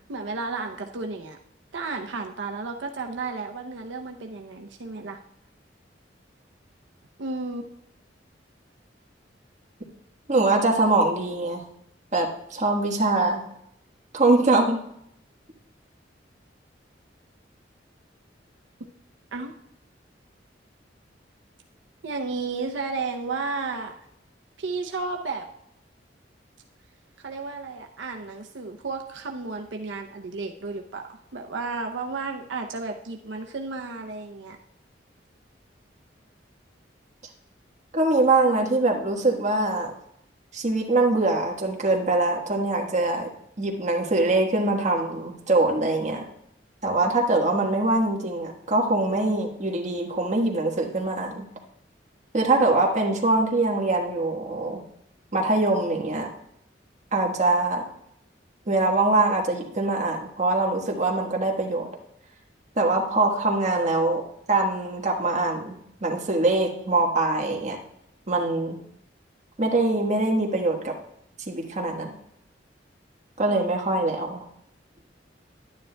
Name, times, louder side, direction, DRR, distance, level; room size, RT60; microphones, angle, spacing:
voice 1, 0.0-1.4 1.7-5.2 7.2-7.6 19.3-19.5 22.0-23.9 24.6-25.5 27.2-31.0 31.3-34.6, right 3 dB, 85° right, 3 dB, 0.6 m, -32 dB
voice 2, 10.3-11.6 12.1-13.4 14.1-14.8 37.9-39.9 40.5-43.3 43.6-46.2 46.8-51.5 52.3-54.8 55.3-56.3 57.1-57.8 58.7-61.9 62.7-64.2 64.5-65.7 66.0-67.8 68.3-68.8 69.6-70.9 71.5-72.1 73.4-74.4, right 2 dB, 40° right, 0 dB, 1.3 m, -23 dB
11.0 x 9.5 x 2.2 m, 0.75 s
head